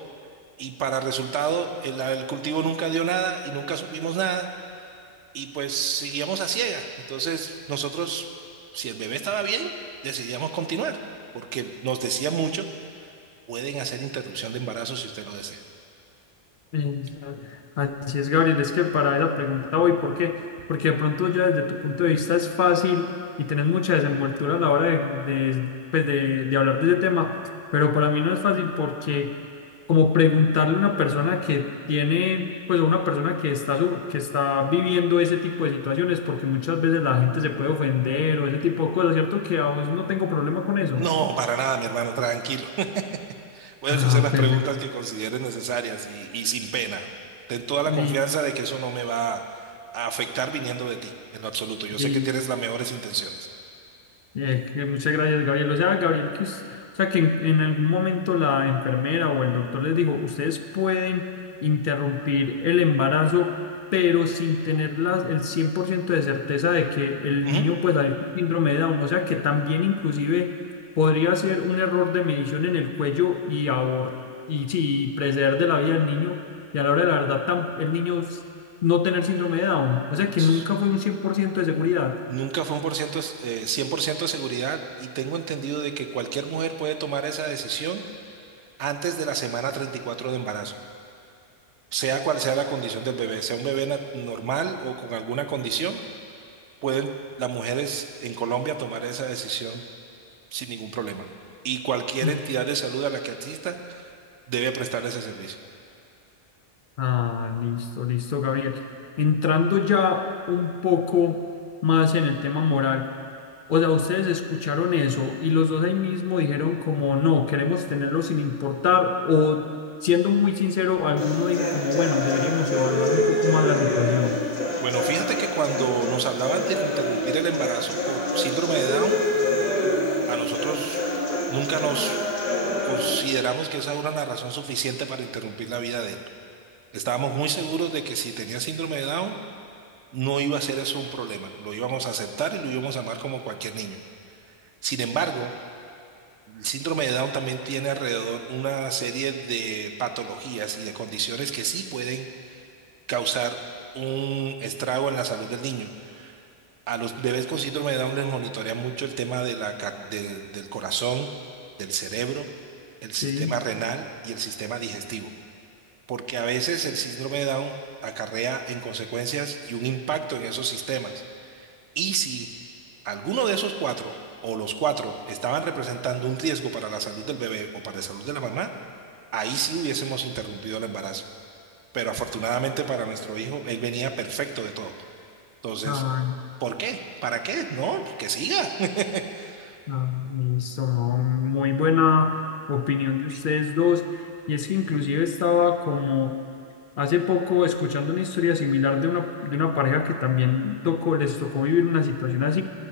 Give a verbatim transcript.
y para resultado el, el cultivo nunca dio nada y nunca supimos nada y pues seguíamos a ciega. Entonces nosotros, si el bebé estaba bien, decidíamos continuar, porque nos decía mucho, pueden hacer interrupción de embarazo si usted lo desea. Sí, así es, Gabriel, es que para esa pregunta voy, ¿por qué? Porque de pronto ya desde tu punto de vista es fácil y tienes mucha desenvoltura a la hora de, de, pues de, de hablar de ese tema, pero para mí no es fácil porque como preguntarle a una persona que tiene, pues a una persona que está, que está viviendo ese tipo de situaciones, porque muchas veces la gente se puede ofender o ese tipo de cosas, ¿cierto? Que a vos no tengo problema con eso. No, para nada, mi hermano, tranquilo. Puedes hacer ah, las preguntas que consideres necesarias y, y sin pena. Ten toda la confianza de que eso no me va a afectar viniendo de ti, en lo absoluto. Yo sí. sé que tienes las mejores intenciones. Eh, muchas gracias, Gabriel. O sea, Gabriel, que, o sea, que en, en algún momento la enfermera o el doctor les dijo, ustedes pueden interrumpir el embarazo, pero sin tener la, el cien por ciento de certeza de que el uh-huh. niño puede salir con síndrome de Down. O sea, que también inclusive podría ser un error de medición en el cuello y, ahor, y, sí, y preceder de la vida del niño, y a la hora de la verdad tan, el niño no tener síndrome de Down. O sea que nunca fue un cien por ciento de seguridad. Nunca fue un por ciento, eh, cien por ciento de seguridad, y tengo entendido de que cualquier mujer puede tomar esa decisión antes de la semana treinta y cuatro de embarazo, sea cual sea la condición del bebé, sea un bebé normal o con alguna condición. Pueden las mujeres en Colombia tomar esa decisión sin ningún problema, y cualquier entidad de salud a la que asista debe prestarle ese servicio. Ah, listo, listo, Gabriel. Entrando ya un poco más en el tema moral, o sea, ustedes escucharon eso y los dos ahí mismo dijeron como no, queremos tenerlo sin importar, o siendo muy sincero, alguno dijo como bueno, deberíamos evaluar un poco más la situación. Bueno, fíjate que cuando nos hablaban de interrumpir el embarazo por síndrome de Down, a nosotros nunca nos consideramos que esa era una razón suficiente para interrumpir la vida de él. Estábamos muy seguros de que si tenía síndrome de Down, no iba a ser eso un problema. Lo íbamos a aceptar y lo íbamos a amar como cualquier niño. Sin embargo, el síndrome de Down también tiene alrededor una serie de patologías y de condiciones que sí pueden causar un estrago en la salud del niño. A los bebés con síndrome de Down les monitorea mucho el tema de la, de, del corazón, del cerebro, el sí. sistema renal y el sistema digestivo. Porque a veces el síndrome de Down acarrea en consecuencias y un impacto en esos sistemas. Y si alguno de esos cuatro, o los cuatro, estaban representando un riesgo para la salud del bebé o para la salud de la mamá, ahí sí hubiésemos interrumpido el embarazo. Pero afortunadamente para nuestro hijo, él venía perfecto de todo. Entonces, ah. ¿por qué? ¿Para qué? No, que siga. ah, listo, no, muy buena opinión de ustedes dos. Y es que inclusive estaba como hace poco escuchando una historia similar de una, de una pareja que también tocó, les tocó vivir una situación así,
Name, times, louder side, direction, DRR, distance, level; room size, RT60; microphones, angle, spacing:
voice 1, 0.6-4.5 5.3-8.3 8.7-9.7 10.0-11.0 11.3-12.7 13.5-15.6 40.9-42.9 43.5-47.1 47.5-49.6 49.9-53.3 67.4-67.7 80.4-80.6 82.3-88.0 88.8-90.8 91.9-96.0 96.8-97.1 97.4-99.8 100.5-101.3 101.6-104.1 104.5-105.6 124.8-129.2 130.3-131.0 131.5-132.2 132.8-136.2 136.9-139.4 140.1-144.0 144.8-145.5 146.5-152.3 153.1-153.6 153.9-156.3 156.9-161.3 161.8-162.5 163.0-165.3 166.1-167.8 168.0-171.1 172.0-172.5 173.0-174.1 174.4-178.7 179.3-181.2 181.9-184.9 185.6-186.0 186.6-189.8 193.3-193.4, right 8 dB, 70° right, 8 dB, 1.0 m, -28 dB
voice 2, 16.7-20.4 20.7-23.1 23.4-27.3 27.7-29.3 29.9-41.0 43.9-44.6 47.9-48.2 52.0-52.3 54.3-61.2 61.6-63.5 63.9-70.5 71.0-74.1 74.5-76.4 76.7-78.4 78.8-82.2 102.2-102.3 107.0-108.8 109.2-111.4 111.8-113.1 113.7-119.7 120.0-124.5 163.2-163.6 185.8-186.4 189.9-194.1 194.5-196.4 197.0-202.6, left 7 dB, 55° left, 8 dB, 0.6 m, -23 dB
sound 1, 121.2-133.2, left 1 dB, 35° left, 1.2 m, -26 dB
18.0 x 11.0 x 2.7 m, 2.5 s
omnidirectional pair, 1.3 m